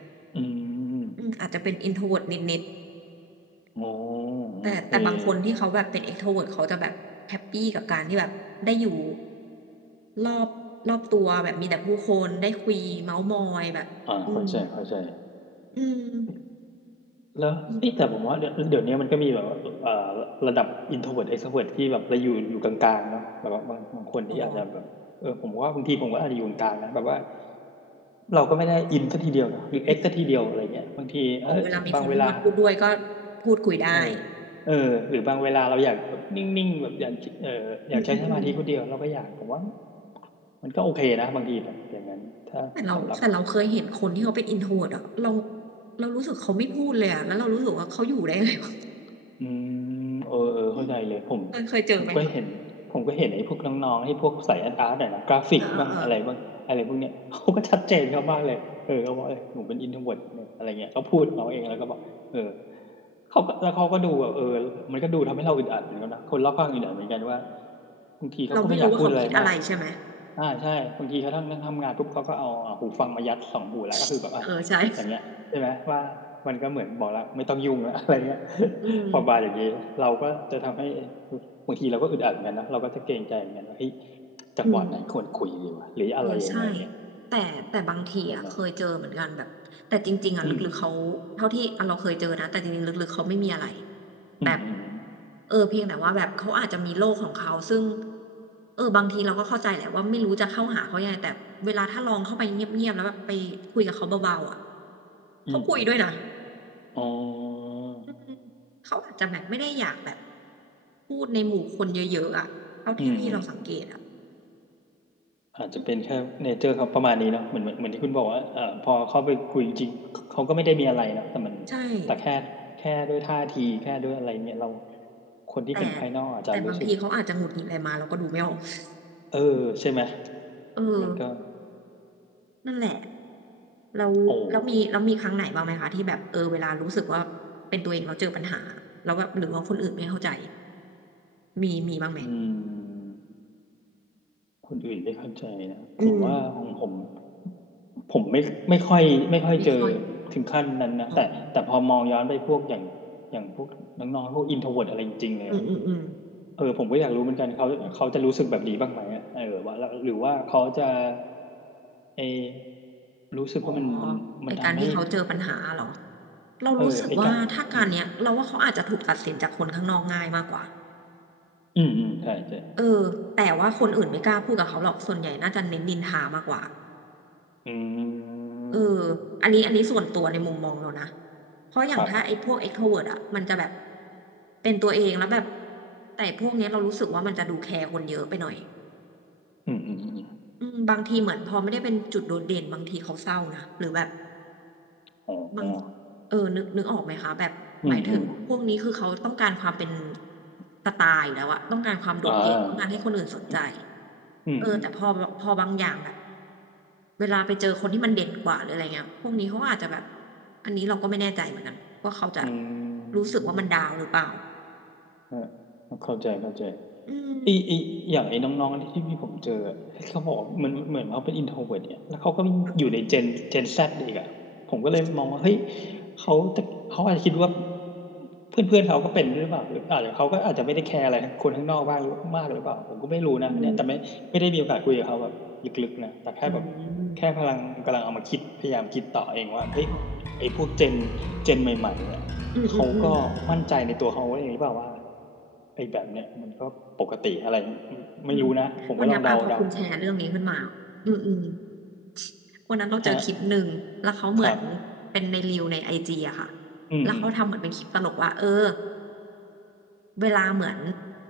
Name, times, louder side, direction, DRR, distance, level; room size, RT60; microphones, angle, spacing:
voice 1, 0.3-1.2 3.8-5.3 14.1-15.2 17.3-24.9 25.2-27.2 28.3-32.5 33.9-34.2 34.7-39.7 40.6-43.3 49.4-51.5 52.0-52.6 52.9-62.0 62.3-62.6 63.3-67.5 68.2-69.5 70.4-74.5 75.0-75.2 75.5-81.4 81.7-83.9 84.6-86.9 88.3-88.5 90.4-90.7 94.4-95.0 105.5-105.7 106.9-108.0 113.0-113.4 115.5-121.7 122.1-124.8 125.5-126.9 129.3-130.2 131.0-131.4 134.3-134.6 142.2-143.2 144.6-147.1 148.1-150.0 150.3-152.9 153.3-155.6 156.6-161.2 162.2-162.6 163.3-165.0 166.8-167.4 167.7-167.9 171.8-172.7 177.7-178.9 181.9-182.1 189.7-190.3 195.3-195.9 197.8-198.3 202.2-202.8 203.5-203.6 204.5-204.9 212.4-213.6 215.3-215.5 216.0-216.8 217.5-224.3 224.7-227.7 228.2-235.3 235.6-236.6 237.2-239.9 240.4-242.2 242.7-245.0 245.8-246.7 247.0-249.7 253.0-253.2 254.4-254.6 256.9-257.3, left 2 dB, 35° left, 11 dB, 0.8 m, -26 dB
voice 2, 1.2-2.6 4.6-6.9 7.3-8.3 8.6-9.2 10.2-10.5 10.8-13.9 14.3-14.8 15.8-16.3 17.7-17.8 24.3-24.6 31.4-33.0 33.4-34.2 37.9-38.6 42.8-45.5 46.0-48.7 50.7-50.9 51.5-52.3 55.6-56.1 68.5-70.0 73.9-74.1 74.4-75.0 78.8-79.2 84.6-85.0 86.2-86.9 87.3-89.5 89.7-93.8 94.4-94.6 95.5-98.0 98.8-104.6 105.5-106.2 108.3-108.4 108.8-110.2 111.1-112.5 112.9-114.0 115.8-115.9 121.7-122.1 125.7-126.0 126.5-128.9 130.8-131.2 132.6-133.0 133.9-137.3 137.7-138.8 139.0-140.5 141.6-142.3 146.0-146.4 149.6-150.0 151.1-151.2 155.5-156.2 163.6-164.2 164.5-166.0 166.6-170.7 172.8-176.7 178.7-181.1 181.7-183.7 184.6-185.5 186.2-188.7 190.6-194.1 195.5-195.8 196.3-197.5 197.9-200.2 200.8-203.8 204.6-206.1 207.2-210.0 210.6-211.8 212.0-212.5 213.1-214.4 217.1-217.5 233.5-233.8 236.5-237.2 239.9-240.0 240.3-240.4 242.5-243.2 248.3-248.5 249.0-250.7 251.0-251.6 252.2-252.3 252.7-254.8 255.1-256.5 257.0-258.8 260.2-260.9, right 3 dB, 80° right, 12 dB, 0.8 m, -26 dB
sound 1, 239.6-243.6, equal, 15° left, 3.8 m, -33 dB
29.0 x 20.5 x 6.9 m, 2.9 s
head